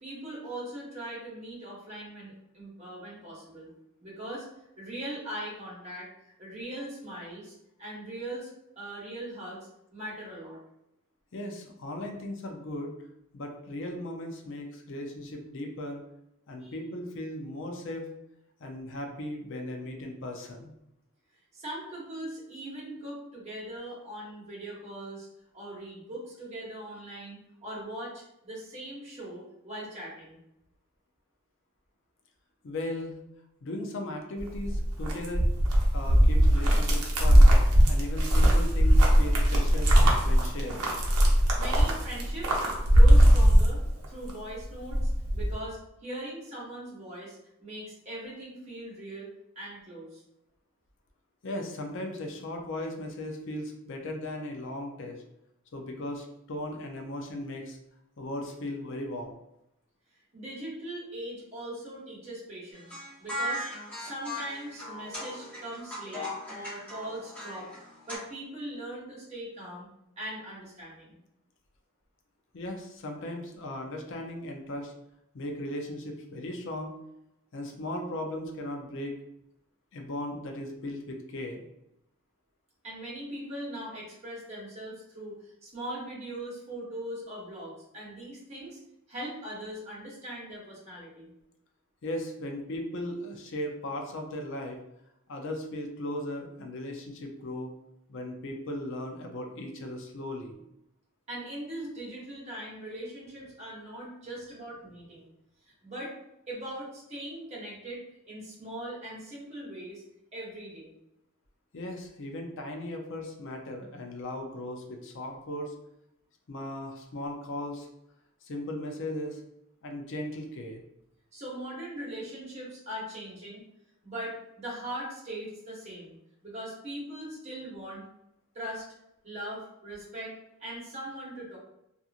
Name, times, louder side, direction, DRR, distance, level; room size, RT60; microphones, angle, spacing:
voice 1, 0.0-3.7 4.0-4.4 4.8-6.1 6.4-8.5 8.8-10.6 16.6-16.7 21.5-25.3 25.5-30.4 41.5-42.6 42.9-49.3 49.5-50.2 60.3-67.7 68.1-69.9 70.2-71.2 82.8-88.8 89.1-91.3 101.3-105.3 105.6-106.1 106.5-110.0 110.3-110.9 121.3-123.6 124.0-126.1 126.4-128.0 128.5-128.8 129.2-130.3 130.6-131.6, right 1 dB, 30° right, -6 dB, 1.1 m, -40 dB
voice 2, 11.3-13.0 13.3-16.0 16.5-18.1 18.6-20.7 32.6-33.1 33.6-35.5 35.9-37.5 37.9-39.9 40.2-40.9 51.4-55.2 55.7-57.8 58.2-59.4 72.5-74.9 75.3-77.0 77.5-79.2 79.9-81.7 92.0-94.8 95.3-97.7 98.1-100.6 111.7-115.7 116.5-117.9 118.4-119.4 119.8-120.8, left 1 dB, 55° left, 2 dB, 0.5 m, -37 dB
sound 1, 34.4-44.3 44.6-45.5, equal, 85° right, 0.6 m, -20 dB
sound 2, 62.7-68.2, left 1 dB, 5° left, 1.0 m, -38 dB
2.8 x 2.4 x 2.4 m, 0.83 s
head